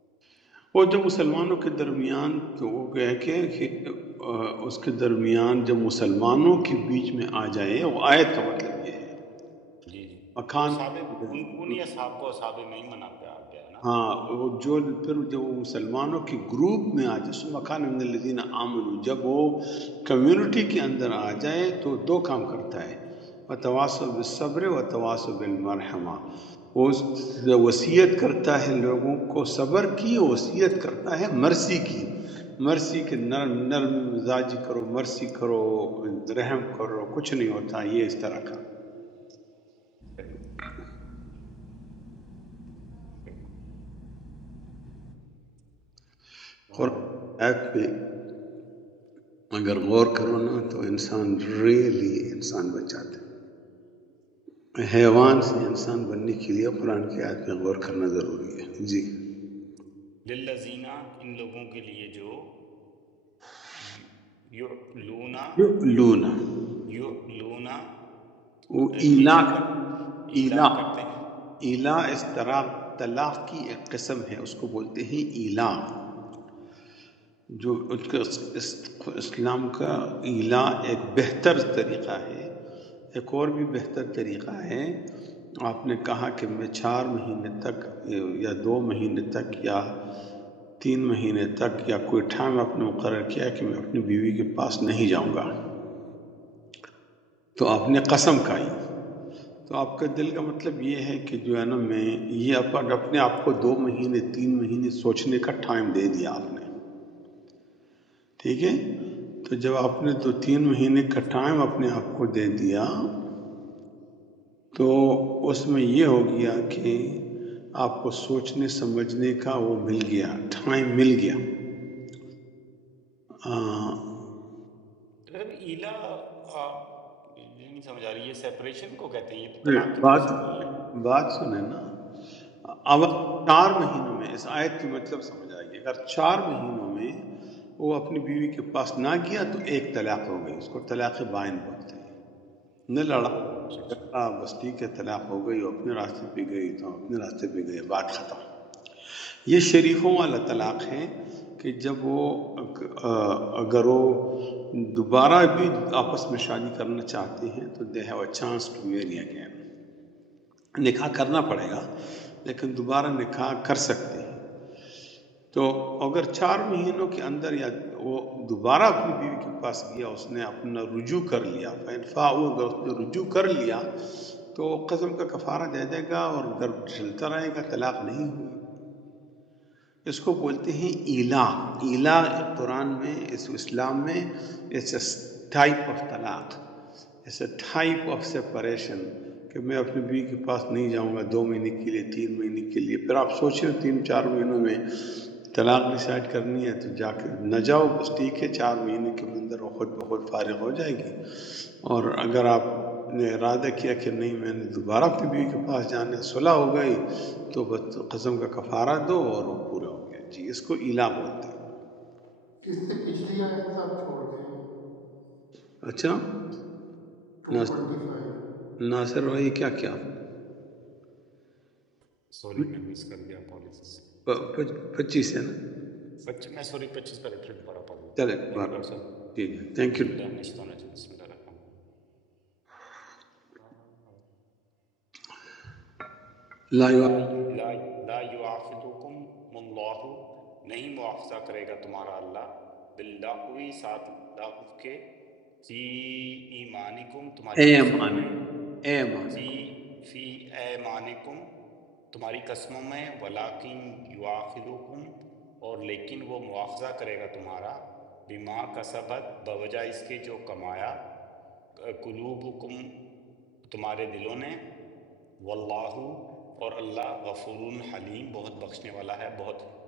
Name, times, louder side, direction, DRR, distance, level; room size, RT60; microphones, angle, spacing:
voice 1, 0.7-9.1 10.4-10.8 11.2-11.3 11.7-11.8 13.8-23.0 23.5-38.6 40.6-40.7 46.3-46.9 47.4-47.9 49.5-53.0 54.7-59.1 63.4-64.0 65.6-66.4 68.7-69.4 70.3-70.7 71.6-72.7 73.0-75.8 77.0-77.1 77.5-78.7 79.0-82.5 83.1-85.0 85.5-90.3 90.8-95.5 97.6-98.7 99.7-106.6 108.4-108.8 109.5-113.1 114.7-117.2 117.7-122.0 123.4-124.0 129.6-130.2 130.9-131.9 132.2-132.4 132.8-133.1 133.5-137.2 137.8-141.8 142.9-143.3 144.1-148.4 149.0-151.1 151.6-159.5 160.7-164.3 164.8-165.2 165.5-178.6 180.1-185.2 185.5-186.4 186.9-189.1 189.5-195.3 195.5-202.8 203.1-211.5 215.8-216.2 217.5-217.7 218.8-220.0 222.6-222.7 224.3-225.5 228.2-228.7 229.4-230.1 232.7-233.1 235.3-236.1 236.7-237.1 247.5-248.2 248.8-249.4, right 3 dB, 15° right, 5 dB, 1.3 m, -25 dB
voice 2, 9.9-10.2 10.5-13.9 40.2-40.3 43.3-43.4 46.7-47.0 60.2-62.5 63.7-64.1 64.5-65.6 66.9-67.9 68.9-69.5 69.9-70.7 71.6-71.8 125.3-126.8 127.3-130.7 132.9-133.0 143.1-143.9 222.3-224.0 226.2-229.0 229.9-231.8 233.6-234.2 236.9-240.2 240.6-242.5 243.0-245.0 245.6-248.4 249.3-249.7 250.0-251.5 252.1-255.1 255.6-257.8 258.3-261.0 261.8-262.9 263.7-264.6 265.4-266.2 266.6-269.5, right 8 dB, 45° right, 9 dB, 1.1 m, -37 dB
sound 1, 40.0-45.1, right 1 dB, 5° left, 2.4 m, -45 dB
voice 3, 212.6-214.7 217.4-218.4, equal, 90° left, -2 dB, 3.4 m, -31 dB
21.5 x 8.8 x 5.7 m, 2.8 s
figure-of-eight pair, 80°, 0 cm